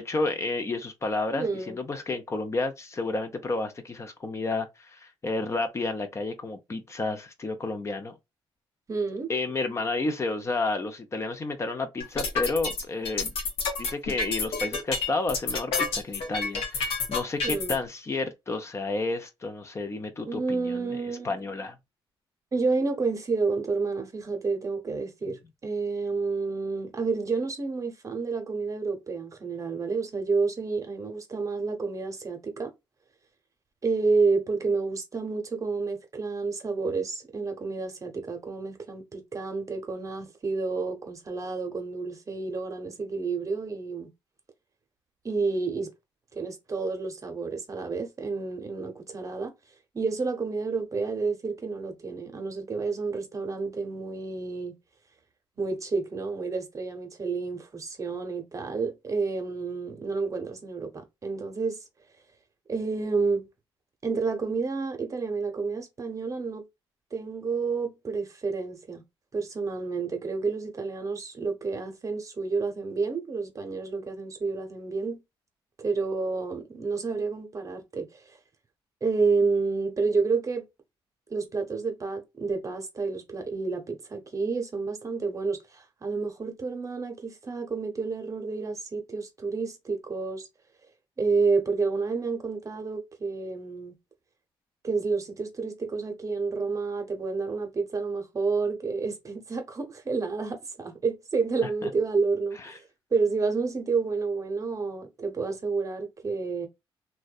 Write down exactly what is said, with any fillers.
De hecho, eh, y en sus palabras, Mm, diciendo pues que en Colombia seguramente probaste quizás comida eh, rápida en la calle como pizzas estilo colombiano. mm. Eh, mi hermana dice, o sea, los italianos inventaron la pizza, pero eh, dice que y en los países que ha estado hace mejor pizza que en Italia. No sé qué Mm, tan cierto sea esto, no sé, dime tú tu opinión eh, mm, española. yo ahí no coincido con tu hermana, fíjate, tengo que decir. Em, a ver, yo no soy muy fan de la comida europea en general, ¿vale? O sea, yo soy, a mí me gusta más la comida asiática, eh, porque me gusta mucho cómo mezclan sabores en la comida asiática, cómo mezclan picante con ácido, con salado, con dulce y logran ese equilibrio y, y, y tienes todos los sabores a la vez en, en una cucharada. Y eso la comida europea he de decir que no lo tiene, a no ser que vayas a un restaurante muy, muy chic, ¿no? Muy de estrella Michelin, fusión y tal, em, no lo encuentras en Europa. Entonces, em, entre la comida italiana y la comida española no tengo preferencia. Personalmente, creo que los italianos lo que hacen suyo lo hacen bien, los españoles lo que hacen suyo lo hacen bien, pero no sabría compararte. Em, pero yo creo que los platos de, pa- de pasta y, los pla- y la pizza aquí son bastante buenos. A lo mejor tu hermana quizá cometió el error de ir a sitios turísticos, eh, porque alguna vez me han contado que, mm, que en los sitios turísticos aquí en Roma te pueden dar una pizza a lo mejor que es pizza congelada, ¿sabes? Si te la han metido al horno. Pero si vas a un sitio bueno, bueno, te puedo asegurar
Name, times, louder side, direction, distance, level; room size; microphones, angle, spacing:
voice 1, 0.0-8.2 9.3-13.3 13.8-21.0 21.2-21.8 101.6-101.9 102.6-102.8, left 3 dB, 30° left, 0.5 m, -31 dB
voice 2, 1.3-1.8 8.9-9.3 17.4-17.8 20.2-21.3 22.5-32.7 33.8-44.1 45.2-45.9 46.3-49.5 49.9-54.7 55.6-61.8 62.7-63.5 64.0-66.6 67.1-69.0 69.3-75.2 75.8-78.4 79.0-80.6 81.3-90.5 91.2-94.0 94.8-102.8 103.1-106.7, right 4 dB, 35° right, 0.8 m, -30 dB
sound 1, 12.0-17.8, left 4 dB, 90° left, 0.8 m, -29 dB
2.6 x 2.2 x 2.3 m
cardioid pair, 85°, 9 cm